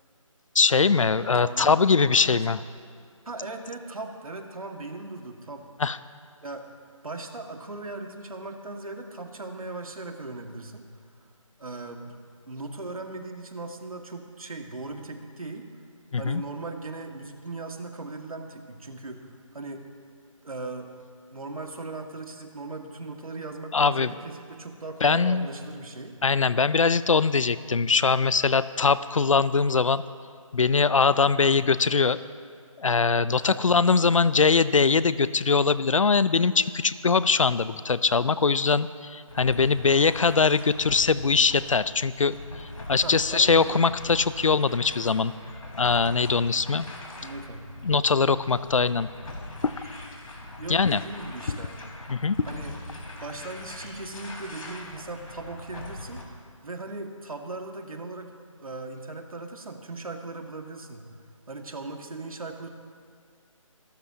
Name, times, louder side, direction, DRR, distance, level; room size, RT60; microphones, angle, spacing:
voice 1, 0.5-2.6 5.8-6.0 16.1-16.4 23.7-24.1 25.0-25.5 26.2-30.0 30.5-32.2 32.8-42.4 42.9-45.3 45.8-46.9 47.8-49.1 49.6-49.7 50.7-51.0 52.1-52.4, left 4 dB, 70° left, 16 dB, 0.6 m, -22 dB
voice 2, 1.3-2.5 3.3-5.6 6.4-6.7 7.0-10.8 11.6-12.2 12.5-15.7 16.1-19.8 20.4-20.9 21.3-26.2 31.4-31.5 33.4-33.6 43.0-43.9 47.2-47.7 50.6-51.8 52.5-52.7 53.2-58.3 58.6-61.1 61.5-62.7, right 3 dB, 90° right, 3 dB, 1.9 m, -38 dB
sound 1, 39.3-56.2, left 1 dB, 90° left, 4.2 m, -41 dB
26.0 x 13.0 x 2.8 m, 2.1 s
figure-of-eight pair, 175°, 18 cm